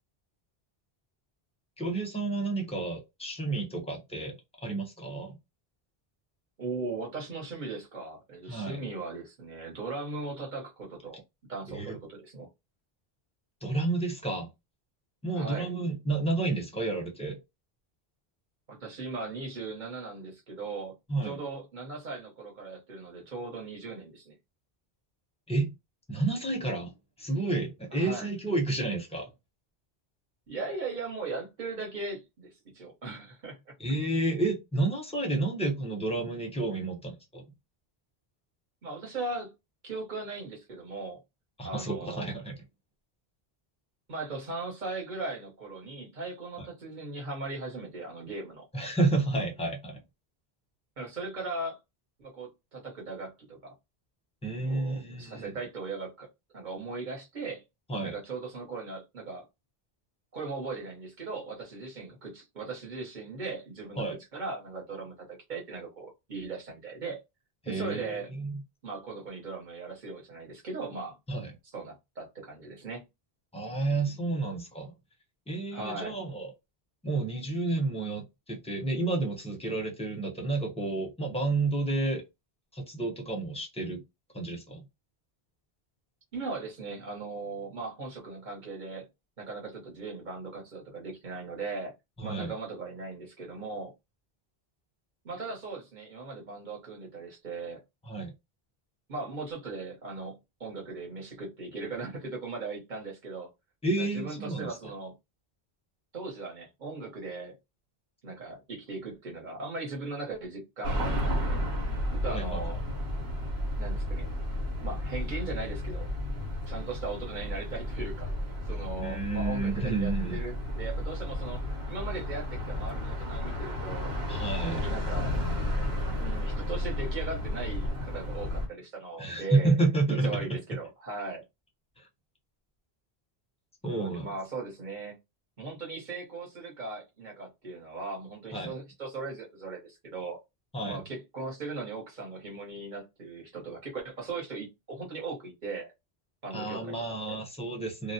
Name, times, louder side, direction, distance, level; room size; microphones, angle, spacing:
voice 1, 1.8-4.3 4.6-5.3 8.5-8.8 11.7-12.0 13.6-14.5 15.2-17.4 21.1-21.4 25.5-25.7 26.1-26.9 27.2-29.3 33.8-37.4 41.6-42.6 48.7-50.0 54.4-55.5 57.9-58.1 64.0-64.2 67.6-68.6 71.3-71.5 73.5-74.9 75.5-76.5 77.0-82.2 82.7-84.0 84.3-84.8 92.2-92.5 98.1-98.3 103.8-104.9 112.2-112.6 119.0-120.4 124.3-124.8 129.2-130.5 132.0-132.1 133.8-134.3 138.5-138.7 140.7-141.0 146.5-148.1, right 2 dB, 5° left, 0.6 m, -30 dB
voice 2, 6.6-11.2 11.5-12.5 15.3-15.7 18.7-20.9 21.2-24.4 27.9-28.3 30.5-33.7 38.8-39.5 39.8-41.2 41.6-42.3 44.1-48.6 51.0-51.8 52.2-53.7 54.6-56.3 56.5-57.6 58.0-59.5 60.3-67.2 67.7-68.3 68.8-71.2 71.7-73.0 75.7-76.2 86.3-89.1 89.4-91.9 92.2-93.9 95.2-97.8 99.1-103.5 104.0-105.1 106.1-107.6 108.2-111.6 112.1-112.8 113.8-114.3 114.8-116.1 116.7-118.3 118.6-121.6 121.9-124.1 124.6-125.4 126.2-129.8 130.1-131.4 133.9-135.1 135.6-140.4 140.8-145.9 146.4-147.0 147.3-147.4, right 3 dB, 50° right, 1.1 m, -38 dB
sound 1, 110.8-128.7, left 1 dB, 85° right, 1.2 m, -32 dB
2.3 x 2.1 x 2.6 m
omnidirectional pair, 1.1 m